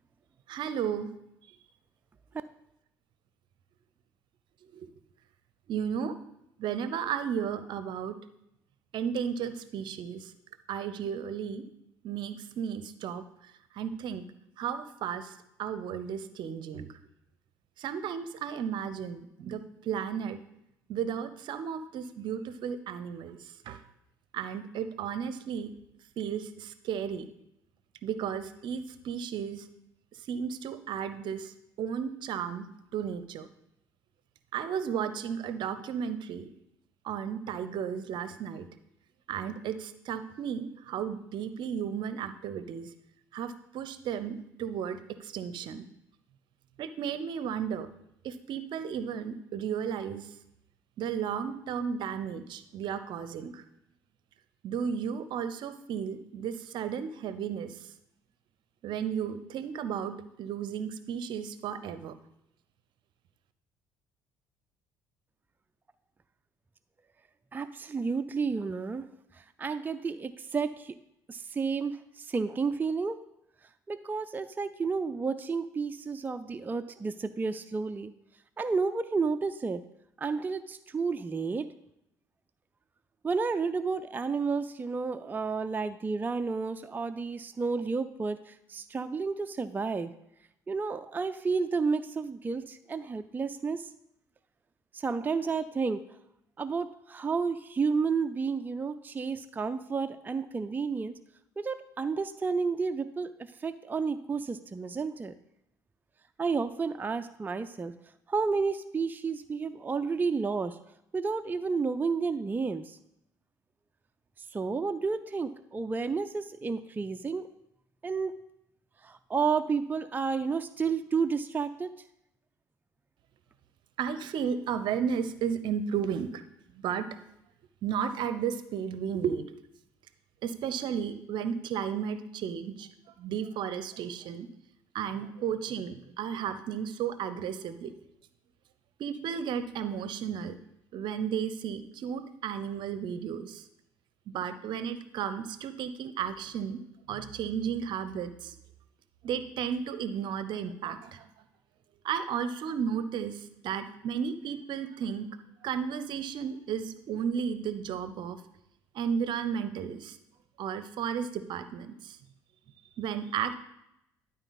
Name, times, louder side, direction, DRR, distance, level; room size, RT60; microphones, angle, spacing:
voice 1, 0.5-1.1 4.7-4.9 5.7-6.2 6.6-8.2 8.9-10.3 10.7-11.6 12.0-13.2 13.7-14.3 14.6-15.3 15.6-17.0 17.8-20.4 20.9-23.4 23.7-23.8 24.3-25.7 26.2-27.3 28.0-29.6 30.3-33.5 34.5-36.5 37.0-38.6 39.3-42.9 43.3-45.8 46.8-47.9 48.2-50.3 51.0-53.6 54.6-57.7 58.8-62.1 124.0-126.4 126.8-127.1 127.8-129.5 130.4-132.9 133.2-134.5 134.9-137.9 139.0-140.6 140.9-143.6 144.3-146.8 147.1-148.5 149.2-151.3 152.0-155.3 155.6-158.4 158.9-160.2 160.6-162.2 163.0-163.5, right 8 dB, 55° right, 12 dB, 0.6 m, -34 dB
voice 2, 67.5-69.1 69.3-71.0 71.3-73.2 73.9-78.1 78.6-79.8 80.2-81.7 83.2-90.1 90.7-93.9 94.9-96.0 96.6-101.2 101.6-105.4 106.4-108.0 108.3-110.8 111.1-113.0 114.5-117.5 118.0-118.4 119.0-121.9, right 4 dB, 20° right, 8 dB, 0.4 m, -31 dB
12.0 x 4.4 x 4.0 m, 0.80 s
hypercardioid pair, 55°, 9 cm